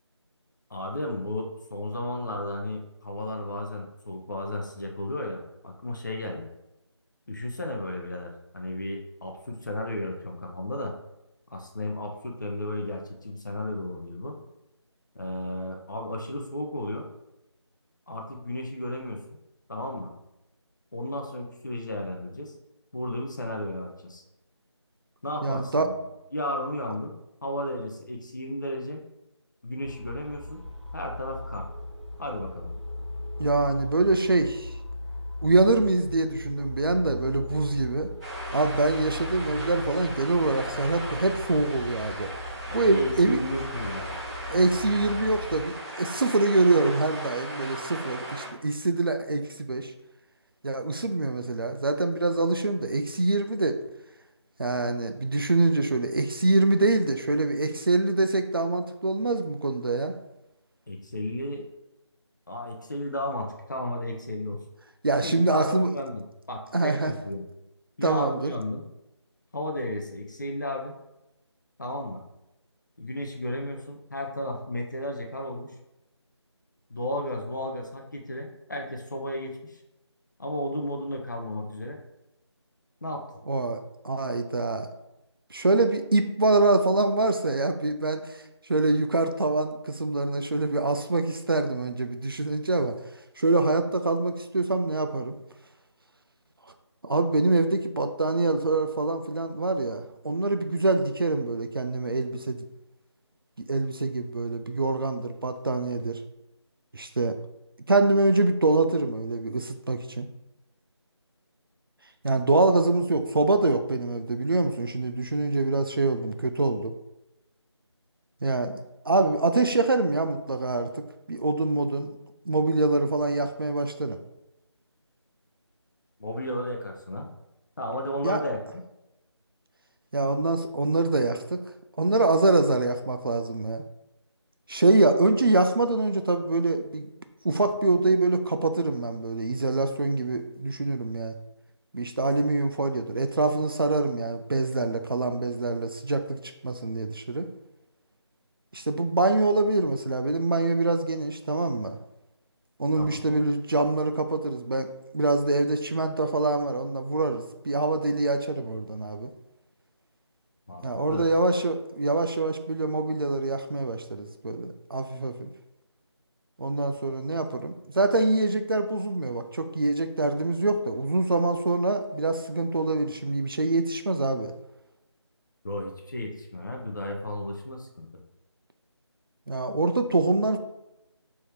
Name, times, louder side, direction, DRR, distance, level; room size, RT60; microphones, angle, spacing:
voice 1, 0.7-6.5 7.3-10.9 11.5-14.3 15.1-17.1 18.1-19.2 19.7-20.1 20.9-22.5 22.9-24.2 25.2-26.1 26.3-27.1 27.4-29.0 29.6-30.6 30.9-31.6 32.2-32.7 42.7-44.0 60.9-61.6 62.5-64.6 65.2-67.4 68.0-68.8 69.5-70.9 71.8-72.2 73.0-75.7 76.9-79.8 80.4-82.0 83.0-83.2 126.2-127.3 127.8-128.8 153.0-153.2 160.7-161.3 175.6-178.1, left 1 dB, 40° left, 2 dB, 0.6 m, -33 dB
voice 2, 25.4-25.9 33.4-34.7 35.4-38.1 38.5-42.3 42.7-43.4 44.5-49.9 50.6-53.8 54.6-60.1 65.0-65.9 66.7-67.1 68.0-68.5 83.5-83.8 84.0-84.9 85.5-88.4 88.7-92.9 93.4-95.4 97.0-102.7 103.6-106.2 106.9-107.4 107.9-110.3 112.2-116.9 118.4-121.0 121.3-122.2 122.5-124.2 128.2-128.4 130.1-131.6 132.0-133.8 134.7-137.1 137.4-141.3 141.9-147.5 148.7-152.0 152.8-159.3 160.8-165.5 166.6-174.5 179.5-180.6, right 2 dB, 50° right, 8 dB, 0.4 m, -25 dB
sound 1, 29.8-45.7, left 1 dB, 90° right, 1.0 m, -38 dB
sound 2, 38.2-48.5, right 1 dB, 15° right, 1.5 m, -38 dB
3.4 x 2.7 x 4.6 m, 0.91 s
figure-of-eight pair, 165°, 15 cm